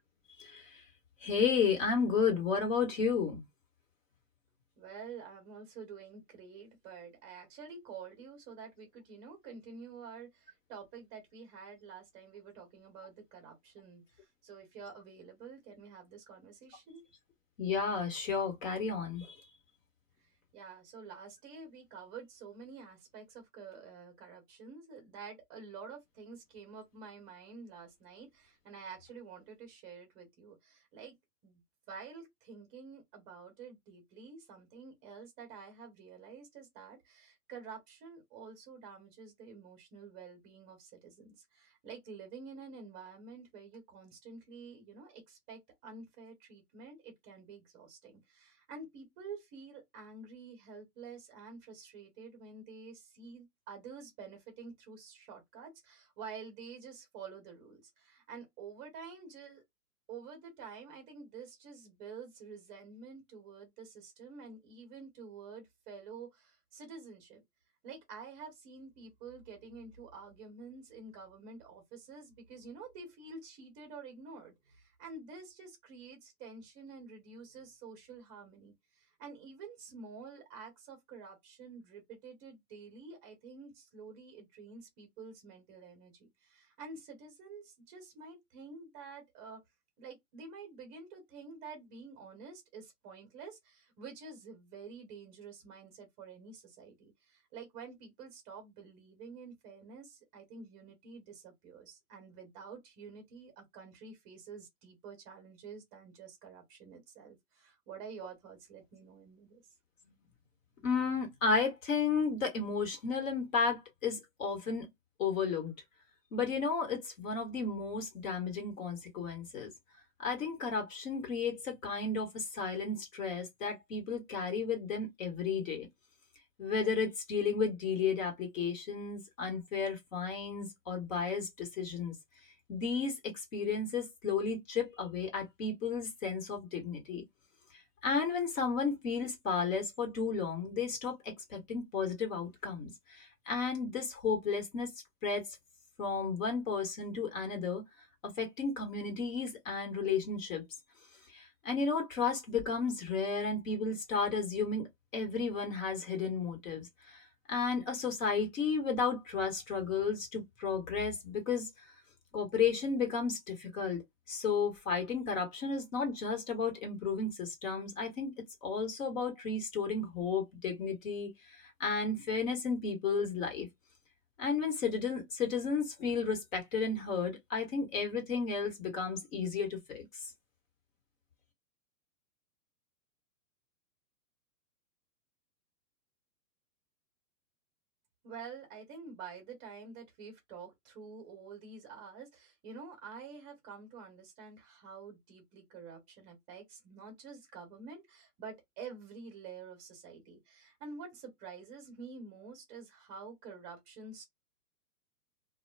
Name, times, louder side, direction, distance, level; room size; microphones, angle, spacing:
voice 1, 0.4-0.8 1.2-3.4 17.6-19.5 110.8-114.9 115.2-115.7 116.3-119.7 120.2-125.9 126.6-132.1 132.7-137.2 138.0-141.2 141.5-144.9 145.2-145.5 146.0-147.8 148.2-150.6 151.3-154.9 155.1-157.2 157.5-161.7 162.3-164.0 164.3-168.3 168.6-171.3 171.8-173.7 174.4-180.0, left 5 dB, 55° left, 1.2 m, -33 dB
voice 2, 4.8-17.0 20.5-31.1 31.4-31.6 31.9-59.6 60.1-67.4 67.8-89.6 90.0-109.6 188.2-204.2, right 5 dB, 15° right, 0.6 m, -49 dB
2.2 x 2.0 x 3.1 m
hypercardioid pair, 145°, 48 cm